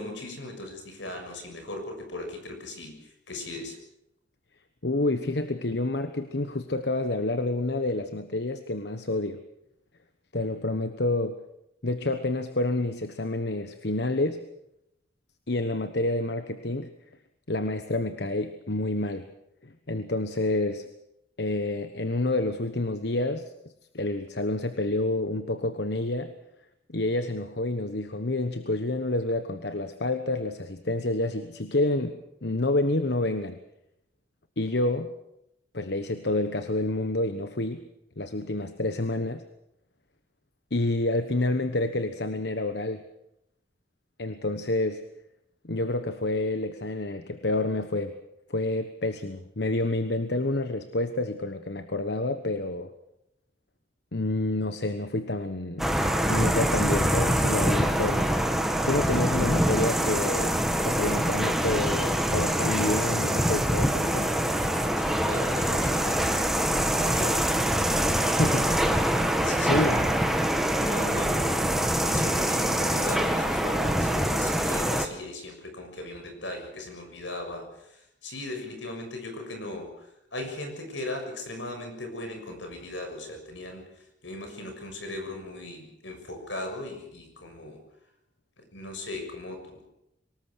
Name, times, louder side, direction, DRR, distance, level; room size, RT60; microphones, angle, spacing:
voice 1, 0.0-3.0 3.3-3.8 65.0-66.3 67.0-67.5 69.4-70.0 70.8-77.7 78.2-79.9 80.3-83.8 84.2-87.8 88.6-89.9, left 2 dB, 85° left, 4 dB, 6.8 m, -38 dB
voice 2, 4.8-9.4 10.3-11.4 11.8-14.4 15.5-16.9 17.5-19.3 19.6-20.9 21.4-23.5 23.9-26.3 26.9-33.6 34.6-35.1 35.7-37.8 38.2-39.4 40.7-43.0 44.2-45.1 45.6-48.1 48.5-52.9 54.1-55.9 56.3-64.3 68.4-68.9 69.7-70.0, left 2 dB, 65° left, 9 dB, 1.2 m, -28 dB
sound 1, 55.8-75.1, right 1 dB, ahead, 1.5 m, -25 dB
24.0 x 19.5 x 6.5 m, 0.81 s
head